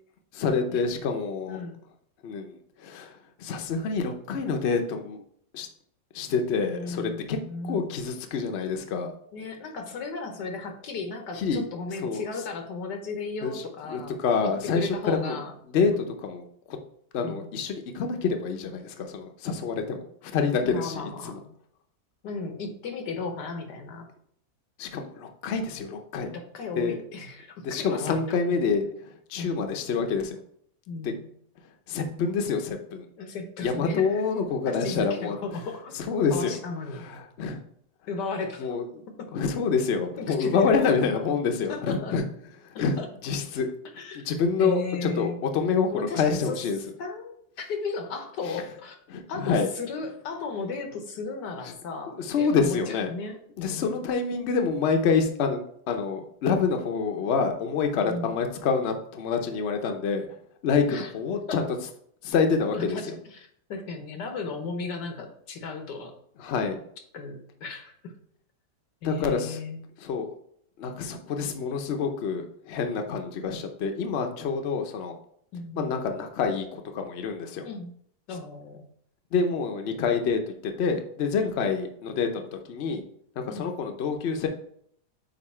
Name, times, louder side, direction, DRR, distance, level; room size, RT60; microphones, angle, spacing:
voice 1, 0.3-1.6 2.2-3.1 3.4-5.2 5.5-5.7 6.1-7.4 7.7-9.1 11.4-11.6 12.0-12.2 13.4-13.6 13.9-15.4 15.7-16.8 17.1-21.4 24.8-26.3 26.8-27.0 27.6-28.9 29.3-30.4 31.0-31.1 31.9-33.0 33.6-35.4 36.1-36.6 37.0-37.6 38.6-39.0 39.3-42.2 42.8-42.9 43.2-43.7 44.1-46.8 49.1-49.7 52.2-53.1 53.6-60.3 60.6-61.6 62.2-63.0 66.4-66.8 69.0-69.6 70.0-70.3 70.8-75.2 75.8-77.6 79.3-80.4 80.8-83.0 83.5-84.5, left 5 dB, 55° left, 4 dB, 0.8 m, -27 dB
voice 2, 1.5-1.8 6.7-8.0 9.3-14.2 14.4-15.5 15.9-16.1 17.2-17.5 20.6-21.5 22.2-24.1 26.3-28.4 29.4-29.6 30.9-31.3 33.2-34.2 34.7-36.0 36.3-37.1 38.1-38.8 39.2-39.3 40.2-41.2 41.7-42.1 42.7-43.1 43.9-44.2 44.6-45.4 45.9-46.6 47.0-49.0 49.3-54.0 58.1-58.3 60.9-61.1 61.5-61.6 62.7-66.1 67.1-68.1 69.0-69.8 75.5-76.0 77.6-77.9 78.3-78.8 81.4-81.5 83.5-83.7, left 4 dB, 90° left, 5 dB, 1.6 m, -35 dB
8.2 x 2.7 x 4.2 m, 0.66 s
omnidirectional pair, 1.8 m